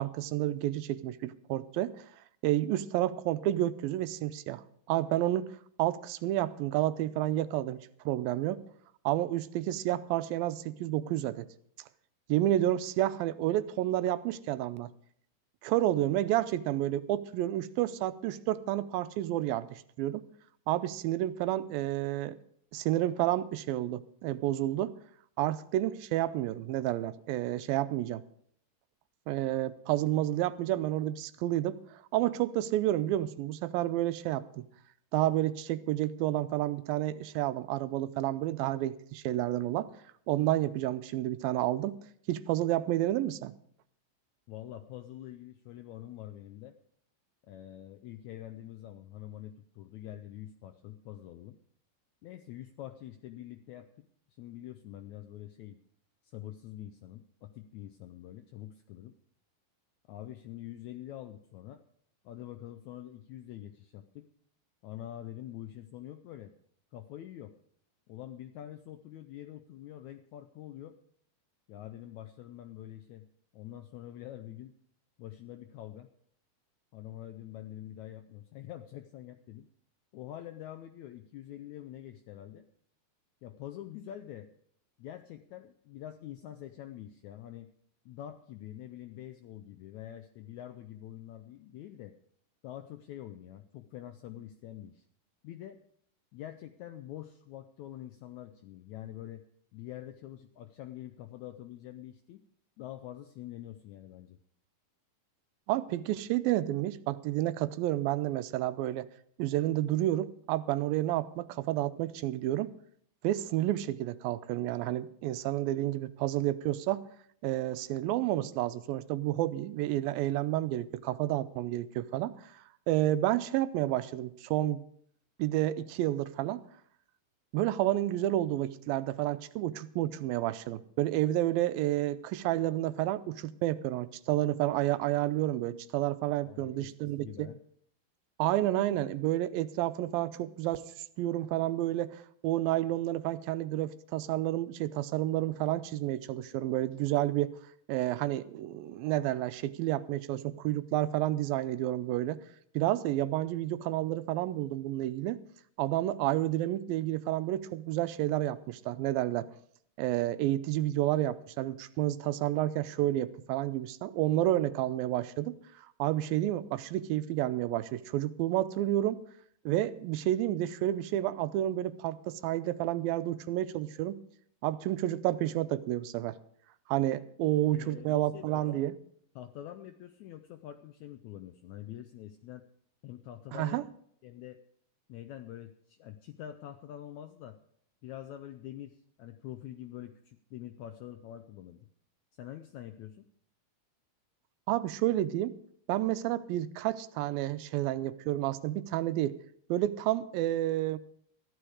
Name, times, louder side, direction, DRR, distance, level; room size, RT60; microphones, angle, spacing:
voice 1, 0.0-2.0 2.4-4.6 4.9-5.5 5.8-7.8 8.1-8.6 9.1-11.5 12.3-14.9 15.6-20.2 20.7-22.4 22.7-24.9 25.4-28.2 29.3-34.6 35.1-39.9 40.3-42.0 42.3-43.5 105.7-109.1 109.4-112.7 113.2-117.0 117.4-122.3 122.9-124.8 125.4-126.6 127.5-137.5 138.4-140.9 141.2-147.5 147.9-152.4 152.8-155.4 155.8-159.5 160.0-165.5 166.0-169.2 169.7-174.2 174.6-176.4 176.9-178.9 183.5-183.8 194.7-195.5 195.9-199.3 199.7-201.0, right 14 dB, 90° right, 14 dB, 2.4 m, -30 dB
voice 2, 44.5-46.7 47.5-51.6 52.2-55.8 56.2-59.1 60.1-61.8 62.2-64.3 64.8-66.5 66.9-67.5 68.1-71.0 71.7-73.3 73.5-74.7 75.2-76.1 76.9-79.7 80.1-82.7 83.4-84.5 85.0-87.7 88.0-92.1 92.6-95.0 95.4-95.8 96.3-99.4 99.7-102.4 102.8-104.4 136.4-137.6 177.4-178.4 178.7-178.8 179.3-182.6 183.0-183.8 184.2-184.6 185.1-187.6 188.0-191.9 192.4-193.3, left 12 dB, 85° left, 8 dB, 1.7 m, -45 dB
14.5 x 11.5 x 4.8 m, 0.65 s
omnidirectional pair, 4.1 m